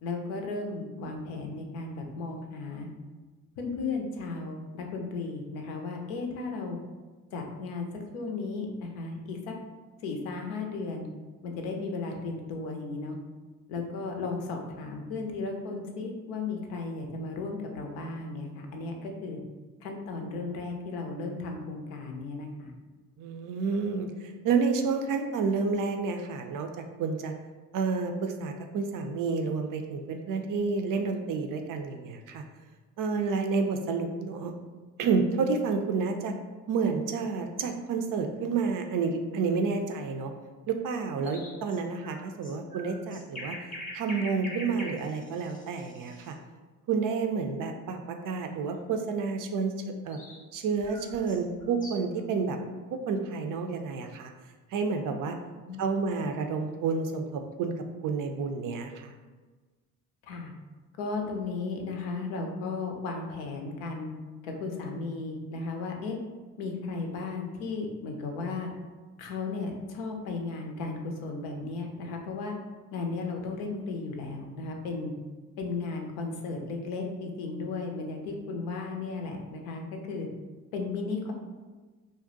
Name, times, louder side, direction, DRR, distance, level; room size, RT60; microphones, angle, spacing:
voice 1, 0.0-2.9 3.6-6.8 7.3-9.5 10.0-11.1 11.4-13.2 13.7-19.4 19.8-22.7 55.7-56.2 60.3-60.5 61.0-64.1 64.4-66.2 66.6-68.7 69.2-72.6 72.9-75.1 75.6-80.3 80.7-81.3, left 3 dB, 75° left, 2 dB, 0.6 m, -35 dB
voice 2, 23.2-24.1 24.4-26.7 27.0-27.3 27.7-32.4 33.0-34.5 35.0-36.3 36.7-40.3 40.7-43.6 43.9-46.4 46.9-49.7 50.0-50.2 50.5-52.6 52.9-54.3 54.7-55.4 55.8-57.7 58.0-59.1, right 4 dB, 50° right, 5 dB, 0.4 m, -29 dB
sound 1, 41.2-46.3 49.8-52.2, left 1 dB, 20° left, 0.7 m, -43 dB
2.5 x 2.1 x 3.8 m, 1.3 s
hypercardioid pair, 45°, 45 cm